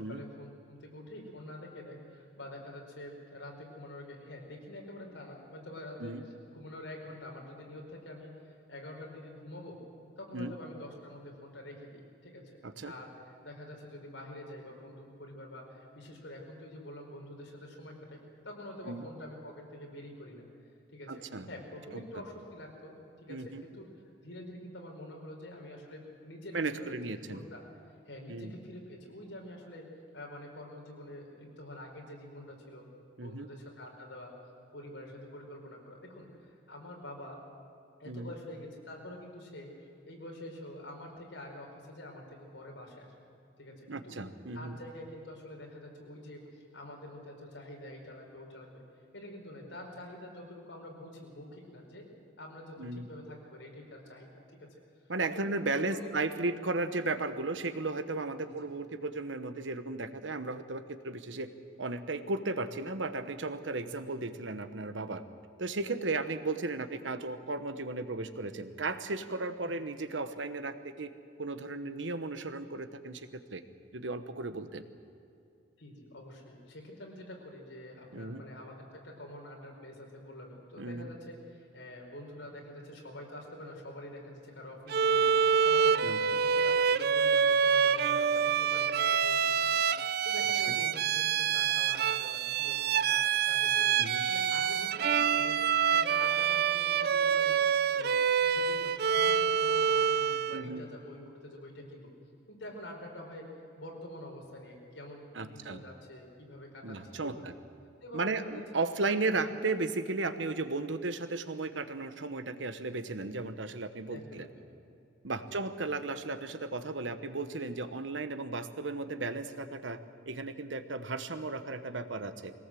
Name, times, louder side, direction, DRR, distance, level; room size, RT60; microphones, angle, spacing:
voice 1, 0.0-6.2 6.5-9.8 10.2-11.9 12.2-12.5 12.8-20.4 20.9-21.1 21.5-23.9 24.2-27.6 28.1-32.8 33.2-34.3 34.7-37.4 38.0-39.7 40.1-43.1 43.6-44.2 44.5-48.8 49.1-52.1 52.4-54.7 55.3-55.4 55.8-56.5 69.6-69.7 75.8-85.3 85.6-89.7 90.2-95.6 95.9-97.6 97.9-102.1 102.5-103.5 103.8-107.4 108.0-108.6 108.9-109.1 114.1-114.5 115.5-115.6, left 1 dB, 90° left, 1 dB, 4.7 m, -46 dB
voice 2, 21.1-21.5 23.3-23.6 26.5-27.4 28.3-28.5 33.2-33.5 38.1-38.3 43.9-44.8 52.8-53.0 55.1-61.5 61.8-65.2 65.6-71.1 71.4-73.6 73.9-74.8 78.1-78.4 80.8-81.1 86.0-86.2 94.0-94.2 100.5-100.8 105.3-105.8 106.8-107.5 108.1-114.5 115.2-120.0 120.3-122.5, right 3 dB, 80° right, 10 dB, 1.1 m, -35 dB
Bowed string instrument, 84.9-100.7, right 7 dB, 60° right, 0.5 m, -27 dB
21.5 x 18.0 x 7.7 m, 2.6 s
head